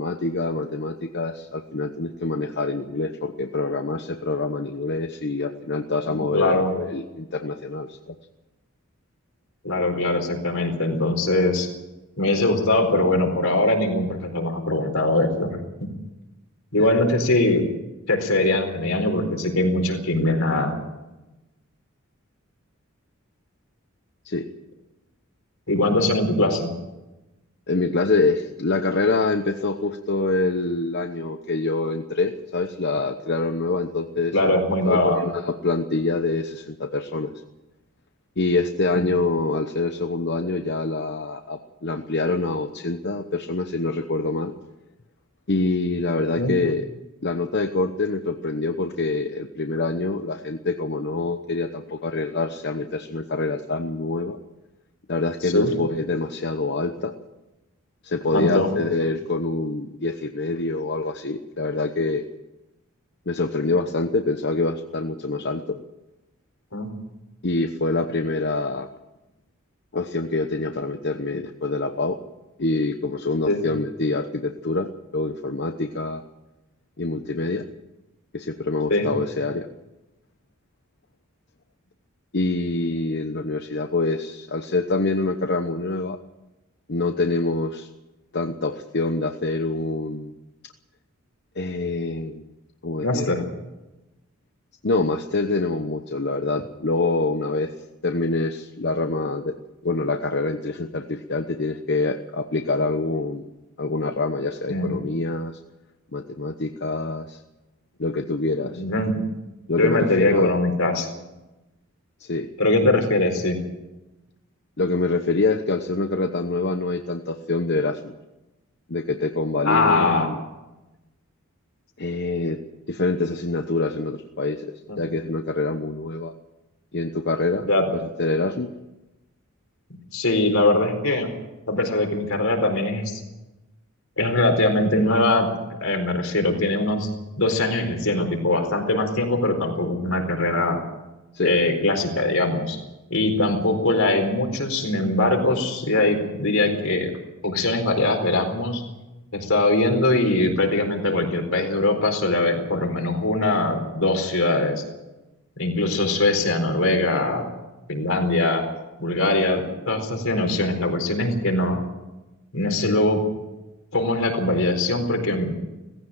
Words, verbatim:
Matemáticas, matemáticas, al final tienes que manejar en inglés porque programar se programa en inglés y al final te vas a mover a Claro, nivel internacional, ¿sabes? claro, claro, exactamente. Entonces, me hubiese gustado, pero bueno, por ahora ningún profesor nos ha preguntado esto. Igual no sé si se accederían este mi año, porque sé que hay muchos que ingresan a... Sí. ¿Y cuántos son en tu clase? En mi clase, la carrera empezó justo el año que yo entré, ¿sabes? La crearon nueva, entonces Claro, es muy estaba con nueva. una plantilla de sesenta personas. Y este año, al ser el segundo año, ya la, la ampliaron a ochenta personas, si no recuerdo mal. Y la verdad que la nota de corte me sorprendió porque el primer año la gente, como no quería tampoco arriesgarse a meterse en una carrera tan nueva, la verdad es que no Sí. fue demasiado alta. Se podía ¿Cuánto? acceder con un diez y medio o algo así. La verdad que me sorprendió bastante, pensaba que iba a estar mucho más alto. Ah, Y fue la primera opción que yo tenía para meterme después de la PAU. Y como segunda Sí, opción metí arquitectura, luego informática y multimedia, que siempre me ha gustado sí. ese área. Y en la universidad, pues al ser también una carrera muy nueva, no tenemos tanta opción de hacer un, eh, ¿cómo decirlo? Máster. No, máster tenemos muchos, la verdad. Luego, una vez termines la rama, de, bueno, la carrera de inteligencia artificial, te tienes que aplicar algún, alguna rama, ya sea Mm, economías, matemáticas, lo que tú quieras. ujú. Lo Yo que me me metería refiero, económicas. sí, ¿Pero qué te refieres? Sí. lo que me refería es que al ser una carrera tan nueva no hay tanta opción de Erasmus, de que te convaliden Ah, eh, diferentes asignaturas en otros países, ya que es una carrera muy nueva. ¿Y en tu carrera puedes ya. hacer Erasmus? Sí, la verdad es que, a pesar de que mi carrera también es, es relativamente nueva, eh, me refiero, tiene unos doce años existiendo, tipo bastante más tiempo, pero tampoco es una carrera Sí, eh, clásica, digamos. Y tampoco la hay mucho, sin embargo, sí hay, diría que opciones variadas de Erasmus he estado viendo y prácticamente cualquier país de Europa suele haber por lo menos una, dos ciudades. Incluso Suecia, Noruega, Finlandia, Bulgaria, todas estas tienen opciones. La cuestión es que no, no sé luego cómo es la convalidación, porque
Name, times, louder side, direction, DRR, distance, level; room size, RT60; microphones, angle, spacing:
voice 1, 0.0-8.1 16.8-16.9 24.2-24.4 27.7-34.5 34.8-37.3 38.4-44.5 45.5-46.9 47.2-54.4 55.1-57.1 58.0-62.2 63.3-65.8 67.4-68.9 69.9-72.2 72.6-76.2 77.0-77.7 78.3-79.7 82.3-86.2 86.9-87.9 88.3-90.3 91.6-92.5 92.8-93.3 94.8-97.7 98.0-99.6 99.8-103.5 103.8-105.6 106.1-107.4 108.0-108.8 109.7-110.5 112.2-112.5 114.8-118.1 118.9-120.4 122.0-122.6 122.9-126.3 126.9-128.7 141.3-141.6, left 3 dB, 55° left, 7 dB, 1.0 m, -25 dB
voice 2, 6.1-6.7 9.6-11.7 12.2-15.9 16.7-17.6 18.1-20.8 25.7-26.7 34.3-35.2 46.4-46.6 55.5-55.7 58.3-58.7 66.7-66.9 73.5-73.6 78.9-79.1 93.0-93.4 104.7-104.9 108.7-109.1 109.8-111.1 112.6-113.6 119.6-120.3 124.9-125.0 127.6-127.8 130.1-131.3 131.7-133.2 134.2-135.5 135.8-137.1 137.4-140.8 141.4-142.8 143.1-147.1 147.4-148.8 149.3-154.8 155.6-157.5 157.9-158.6 159.0-161.8 162.5-163.2 163.9-165.6, left 2 dB, 75° left, 4 dB, 4.3 m, -21 dB
18.0 x 15.5 x 9.1 m, 1.0 s
head